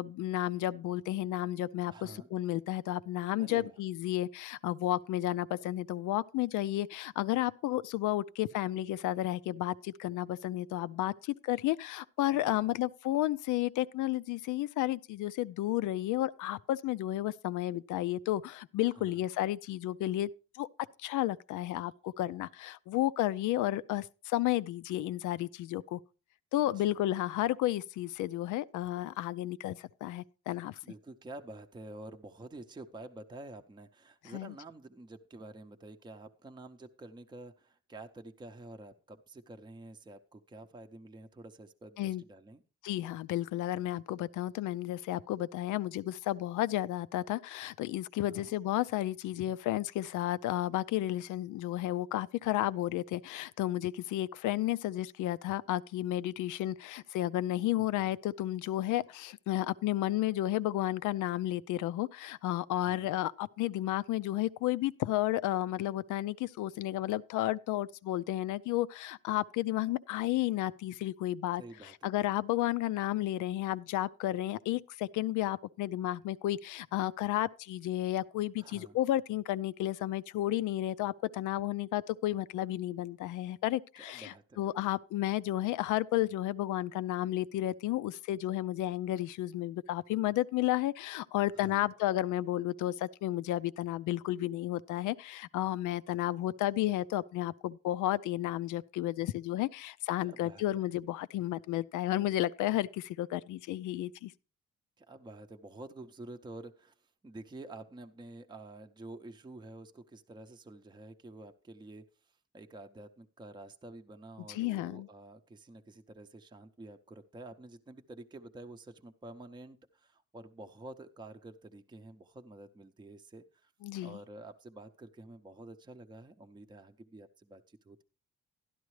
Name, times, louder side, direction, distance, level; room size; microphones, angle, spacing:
voice 1, 0.0-20.3 20.5-20.7 21.0-26.0 26.5-30.8 34.3-34.5 42.0-42.2 42.8-104.3 114.5-115.1 123.8-124.2, left 14 dB, 80° left, 0.4 m, -32 dB
voice 2, 1.9-2.3 3.4-3.8 12.2-12.7 18.9-19.3 26.7-27.0 30.8-42.6 48.2-48.5 57.8-58.1 62.8-63.1 71.5-72.1 78.6-79.0 84.0-84.7 91.5-91.9 100.2-100.8 105.0-123.7 124.0-128.0, right 2 dB, 15° right, 0.6 m, -49 dB
12.5 x 10.5 x 3.2 m
cardioid pair, 90°, 30 cm